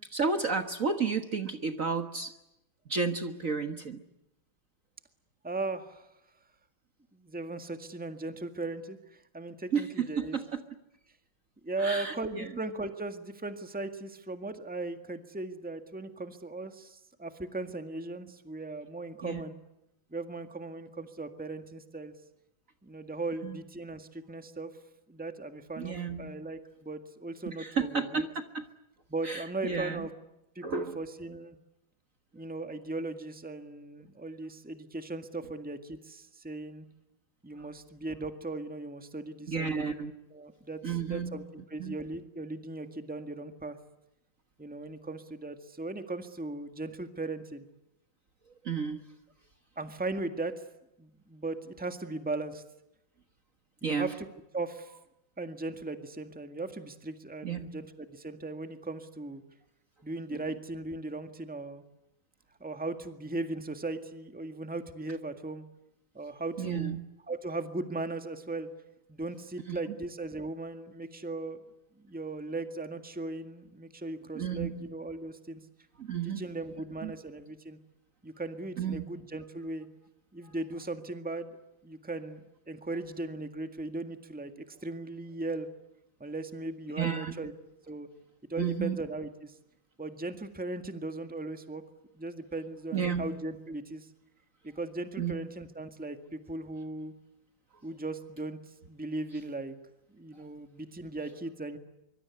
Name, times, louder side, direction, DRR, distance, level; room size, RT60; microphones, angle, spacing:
voice 1, 0.1-2.3 2.9-4.0 9.7-10.4 11.8-12.5 19.2-19.4 23.4-23.6 25.8-26.3 27.5-28.3 28.5-28.6 29.2-30.0 30.6-31.0 39.5-40.1 40.8-41.4 41.8-41.9 48.6-49.0 53.8-54.1 57.4-57.8 66.6-67.0 69.7-69.8 74.3-74.8 76.0-76.5 77.0-77.1 78.8-79.0 87.0-87.3 88.6-89.0 92.9-93.3 95.2-95.3, right 5 dB, 45° right, 7 dB, 1.7 m, -32 dB
voice 2, 5.4-6.1 7.1-10.4 11.6-19.5 20.1-22.1 22.8-24.7 25.1-28.3 29.1-30.1 30.6-31.6 32.3-36.9 37.4-39.9 40.3-43.8 44.6-47.7 49.8-50.6 51.0-52.6 53.8-54.3 54.5-54.9 55.4-59.4 60.0-61.8 62.6-65.7 66.1-67.0 67.3-68.7 69.1-71.6 72.0-75.6 76.2-77.8 78.2-79.9 80.3-81.5 81.8-85.7 86.2-87.5 87.9-88.1 88.5-89.6 90.0-91.8 92.2-94.1 94.6-97.1 97.8-98.6 98.8-99.8 100.1-101.8, right 2 dB, 5° right, 7 dB, 1.7 m, -38 dB
24.5 x 24.5 x 9.8 m, 0.86 s
omnidirectional pair, 2.1 m